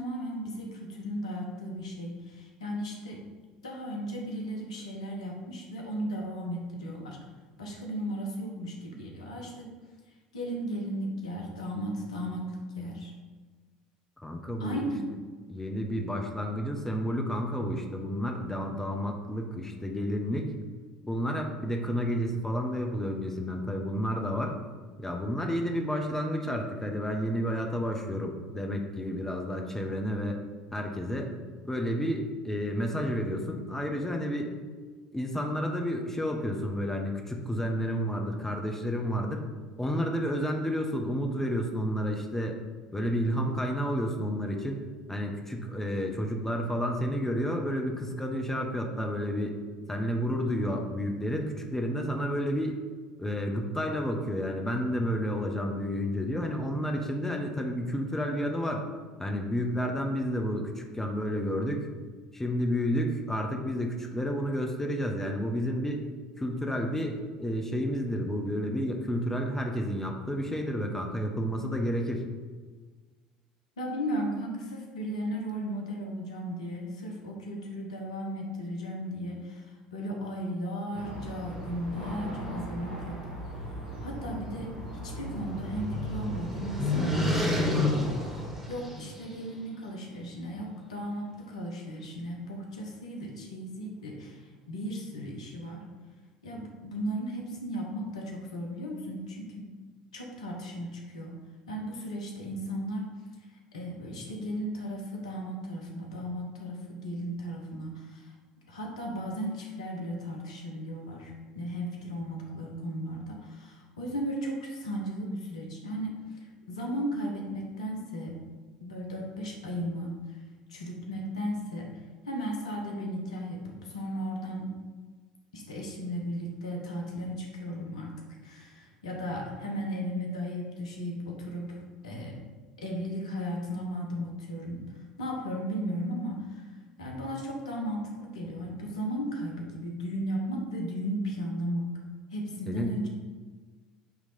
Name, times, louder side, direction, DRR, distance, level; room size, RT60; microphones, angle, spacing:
voice 1, 0.0-3.2 3.6-7.2 7.6-9.7 10.3-13.1 14.6-15.1 73.8-83.3 83.5-84.7 85.0-88.1 88.7-95.8 96.4-99.7 100.1-101.3 101.7-103.1 103.7-108.4 108.7-118.4 118.8-120.4 120.7-121.9 122.2-124.7 125.5-132.4 132.8-141.9 142.3-143.1, equal, 75° left, 0 dB, 1.1 m, -35 dB
voice 2, 14.2-14.8 15.5-20.5 21.0-24.6 25.0-30.4 30.7-31.3 31.6-34.5 35.1-39.4 39.8-42.6 42.9-44.8 45.1-49.6 49.9-52.8 53.2-58.8 59.2-61.9 62.3-66.1 66.4-72.2 142.7-142.9, equal, 10° left, 2 dB, 0.9 m, -31 dB
sound 1, 80.9-88.5, right 1 dB, 80° right, 2.0 m, -39 dB
sound 2, 84.7-89.4, left 1 dB, 10° right, 1.9 m, -30 dB
8.3 x 3.2 x 4.3 m, 1.4 s
figure-of-eight pair, 65°, 4 cm